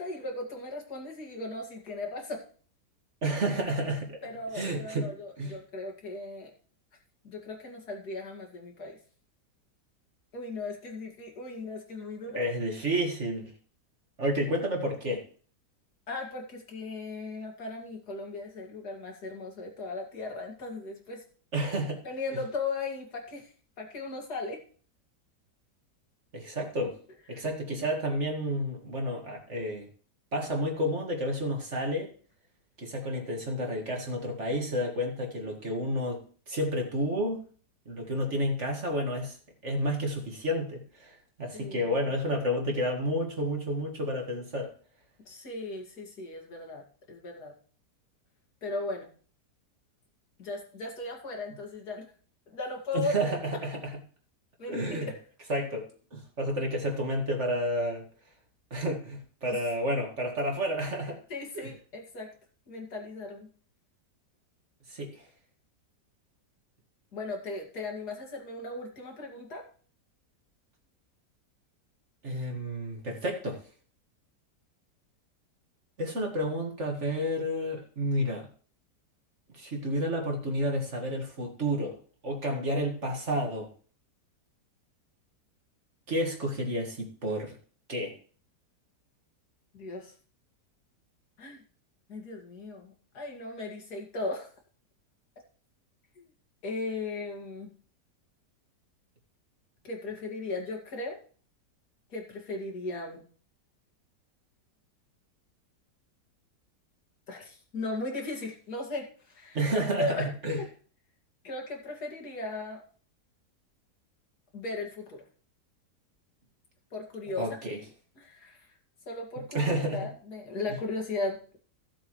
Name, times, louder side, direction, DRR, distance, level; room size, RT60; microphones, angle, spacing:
voice 1, 0.0-2.4 4.2-6.5 7.2-9.0 10.3-12.4 16.1-21.2 22.0-23.5 23.8-24.6 27.3-27.5 41.5-41.8 45.3-47.5 48.6-49.1 50.4-52.1 52.5-53.3 54.6-55.2 59.5-59.6 61.3-62.3 62.7-63.5 67.1-69.6 89.7-90.1 91.4-91.6 92.1-94.5 96.2-96.3 96.6-97.7 99.8-101.2 102.1-103.2 107.3-109.6 110.0-110.3 110.6-110.7 111.4-112.8 114.5-115.2 116.9-117.6 118.2-118.6 119.1-121.6, left 2 dB, 65° left, 0 dB, 2.8 m, -37 dB
voice 2, 3.2-4.2 4.5-5.1 5.4-5.6 12.3-13.5 14.2-15.3 21.5-22.0 22.3-22.4 26.3-27.0 27.3-29.9 30.3-32.1 32.8-37.5 37.9-39.4 39.6-44.7 52.9-53.9 54.7-55.1 55.5-58.0 58.7-61.2 61.5-61.7 64.9-65.2 72.2-73.6 76.0-78.5 79.5-82.0 82.2-83.7 86.1-87.6 87.9-88.2 109.5-110.6 117.4-117.8 119.5-120.0 120.7-120.8, equal, 40° right, 1 dB, 2.3 m, -30 dB
16.0 x 7.5 x 3.2 m, 0.42 s
omnidirectional pair, 1.8 m